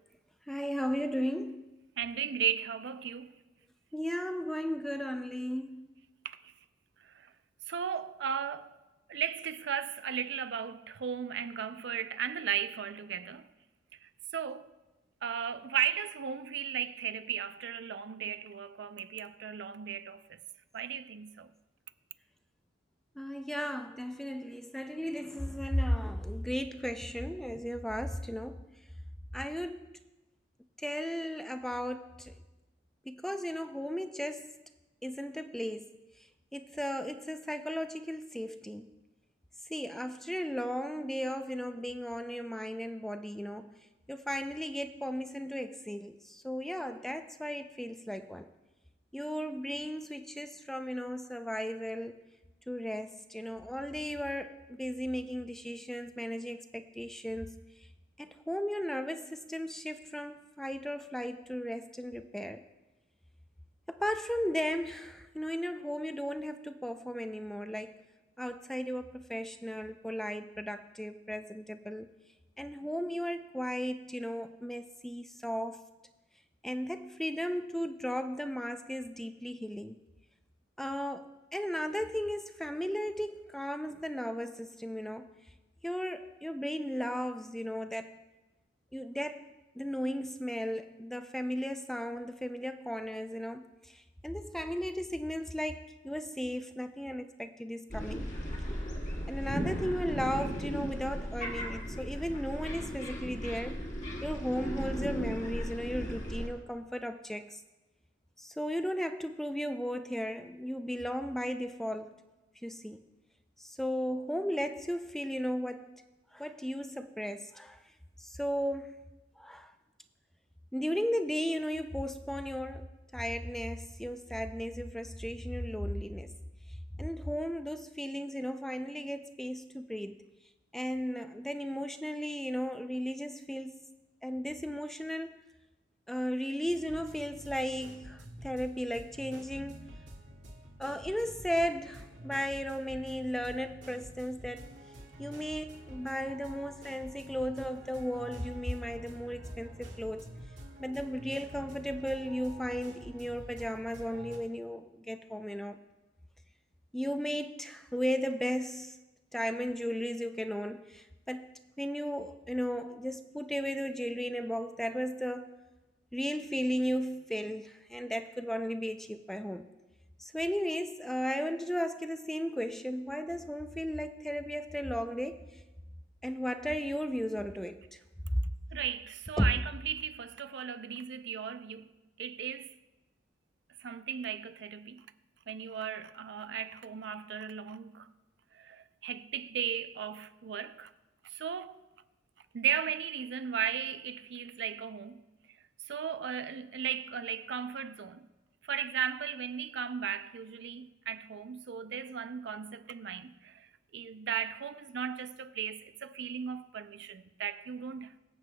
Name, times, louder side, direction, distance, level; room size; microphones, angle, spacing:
voice 1, 0.5-1.7 3.9-5.9 23.2-28.6 29.3-29.9 30.8-32.3 33.1-34.5 35.0-35.9 36.5-38.9 39.7-43.7 44.1-48.5 49.1-52.2 52.7-57.6 58.2-62.6 63.9-68.0 68.4-72.1 72.6-75.9 76.6-80.0 80.8-85.3 85.8-88.2 88.9-89.4 89.8-98.3 99.3-103.8 104.2-107.6 108.4-112.1 112.6-113.0 113.6-115.9 116.3-117.8 118.2-119.0 119.4-119.7 120.7-126.4 127.0-130.2 130.7-133.8 134.2-135.3 136.1-139.9 140.8-144.7 145.2-150.3 150.8-155.8 156.9-159.0 159.3-161.5 161.8-165.6 166.1-169.7 170.2-175.4 176.2-177.8 178.3-178.4 179.4-179.5, equal, ahead, 0.3 m, -35 dB
voice 2, 2.0-3.4 6.2-6.5 7.0-7.3 7.7-8.8 9.1-13.5 14.0-14.7 15.2-20.4 20.7-21.5 178.7-181.9 182.2-182.7 183.8-185.1 185.5-188.1 188.5-190.9 191.2-191.8 192.5-195.2 195.9-198.3 198.6-208.1, right 8 dB, 65° right, 0.4 m, -36 dB
sound 1, 97.9-106.5, equal, 40° left, 1.8 m, -36 dB
sound 2, 136.6-154.4, right 1 dB, 85° right, 2.1 m, -49 dB
23.5 x 7.8 x 2.2 m
head